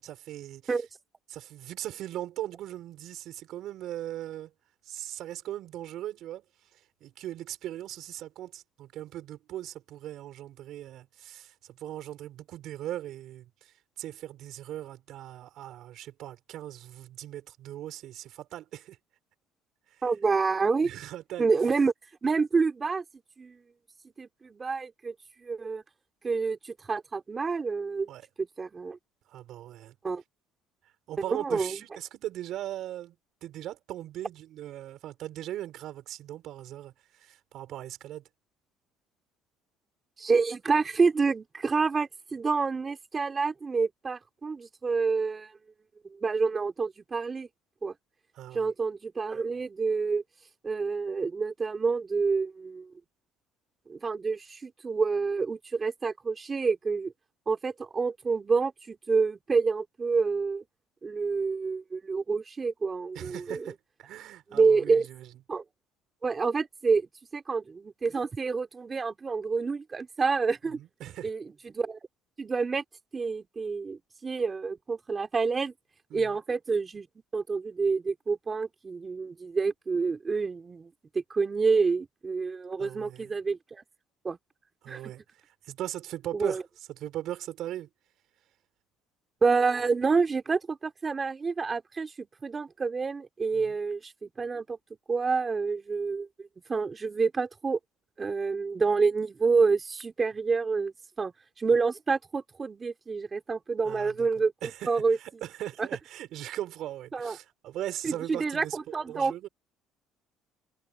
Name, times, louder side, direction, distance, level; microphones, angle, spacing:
voice 1, 0.0-0.8 1.3-4.5 4.8-6.4 6.7-19.0 19.9-20.0 20.8-21.5 28.1-28.3 29.3-29.9 31.1-33.2 33.4-38.2 48.3-48.7 63.1-65.3 70.6-71.3 76.1-76.4 82.8-83.3 84.8-86.6 86.9-87.9 93.5-93.8 103.8-104.3 104.6-109.5, right 13 dB, 60° right, 5.4 m, -39 dB
voice 2, 20.0-20.9 21.4-21.9 22.2-23.0 23.4-23.6 24.2-25.1 25.4-25.8 26.2-28.1 28.4-29.0 30.0-30.2 31.3-31.8 40.2-45.5 46.2-47.5 47.8-47.9 48.5-50.2 50.6-52.9 53.9-57.1 57.5-60.6 61.0-63.6 64.5-65.1 65.5-65.6 66.2-70.8 71.2-72.0 72.4-72.8 73.1-75.7 76.1-77.1 77.3-80.9 81.1-83.8 84.2-84.4 84.9-85.1 86.3-86.6 89.4-94.8 95.1-96.3 96.7-97.8 98.2-101.3 101.6-104.5 104.9-105.2 105.8-105.9 107.1-107.3 108.0-109.3, right 4 dB, 25° right, 3.4 m, -28 dB
cardioid pair, 120°, 0 cm